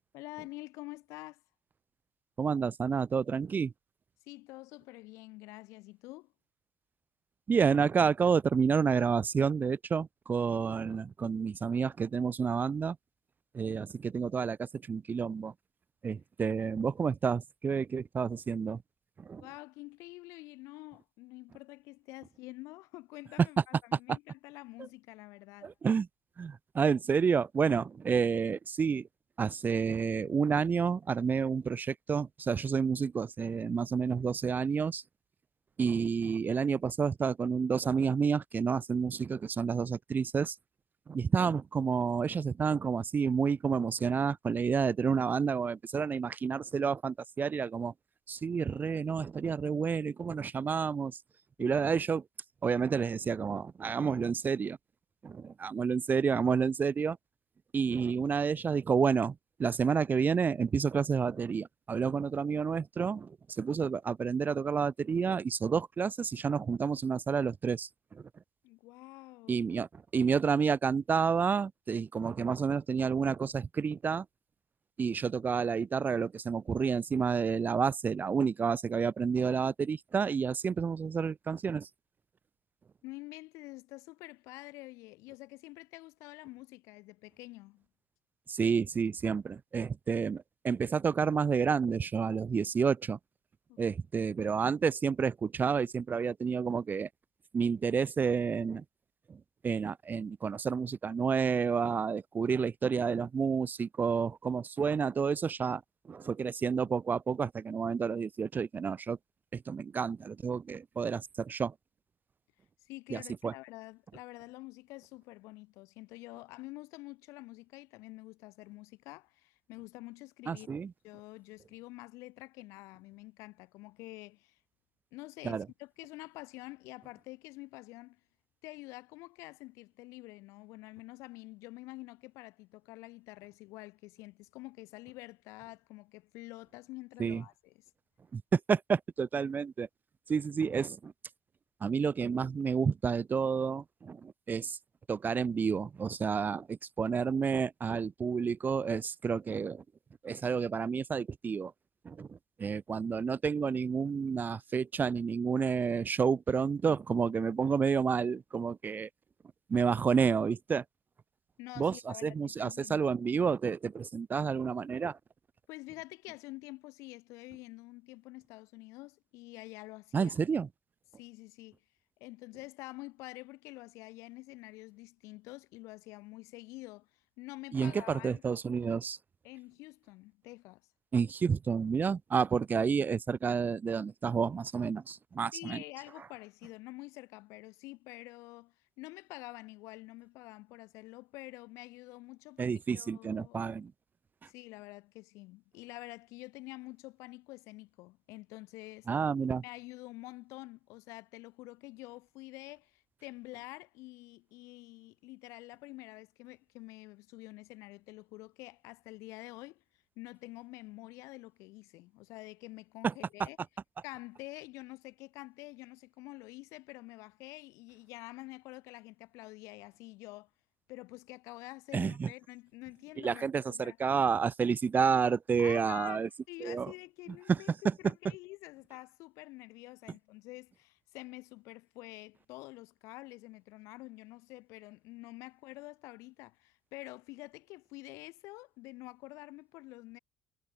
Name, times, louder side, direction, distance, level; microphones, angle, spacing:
voice 1, 0.1-1.4 4.3-6.3 19.4-25.7 51.6-51.8 68.6-69.7 83.0-87.9 93.7-93.8 112.8-120.7 121.0-124.6 125.1-128.2 128.6-137.8 161.6-163.1 165.7-170.3 171.2-171.8 172.2-177.1 177.4-178.4 179.4-180.8 185.5-193.6 194.5-199.1 199.6-209.8 210.2-213.6 214.0-220.5 220.9-224.0 225.6-240.2, left 21 dB, 75° left, 6.1 m, -48 dB
voice 2, 2.4-3.7 7.5-13.0 13.5-15.5 16.0-18.8 19.2-19.4 23.9-24.2 25.6-26.1 26.4-29.1 29.4-35.0 35.8-40.5 41.1-47.9 48.3-51.1 51.6-52.2 52.6-54.8 55.2-57.2 57.7-59.3 59.6-67.9 68.1-68.2 69.5-69.9 70.1-74.2 75.0-81.9 88.5-93.2 93.8-97.1 97.5-98.8 99.3-105.8 106.1-109.2 109.5-111.7 113.1-113.5 120.5-120.9 125.4-125.7 137.2-137.4 138.3-139.9 140.3-141.1 141.8-144.8 145.1-149.8 150.2-151.7 152.0-159.1 159.7-160.8 161.8-165.2 170.1-170.7 177.7-179.2 181.1-185.8 192.6-193.9 199.1-199.6 213.0-213.1 221.9-222.3 223.2-226.3 226.6-226.9 227.5-227.6 227.8-227.9, right 6 dB, 35° right, 2.8 m, -30 dB
hypercardioid pair, 70°, 5 cm